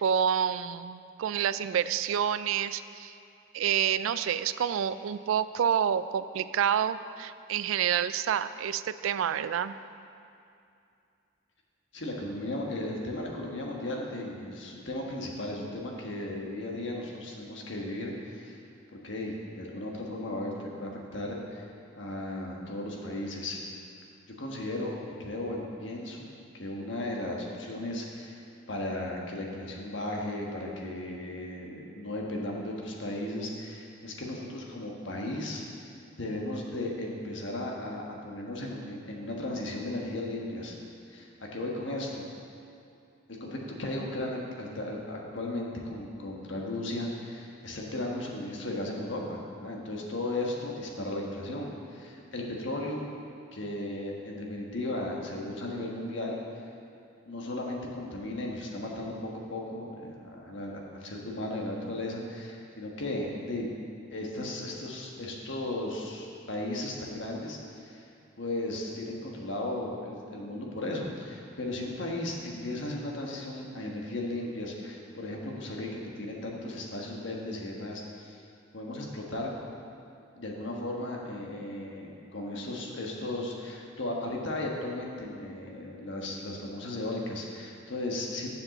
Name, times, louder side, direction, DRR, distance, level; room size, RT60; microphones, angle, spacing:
voice 1, 0.0-3.1 3.5-9.8, right 8 dB, 80° right, 14 dB, 0.3 m, -28 dB
voice 2, 11.9-18.6 19.0-21.7 22.0-23.6 24.4-28.4 28.7-35.6 36.2-40.7 41.1-42.2 43.4-53.1 53.5-56.4 57.2-63.7 64.1-68.1 68.4-78.4 78.7-79.5 80.3-88.5, left 1 dB, 65° left, -1 dB, 1.4 m, -36 dB
7.4 x 7.2 x 6.5 m, 2.5 s
head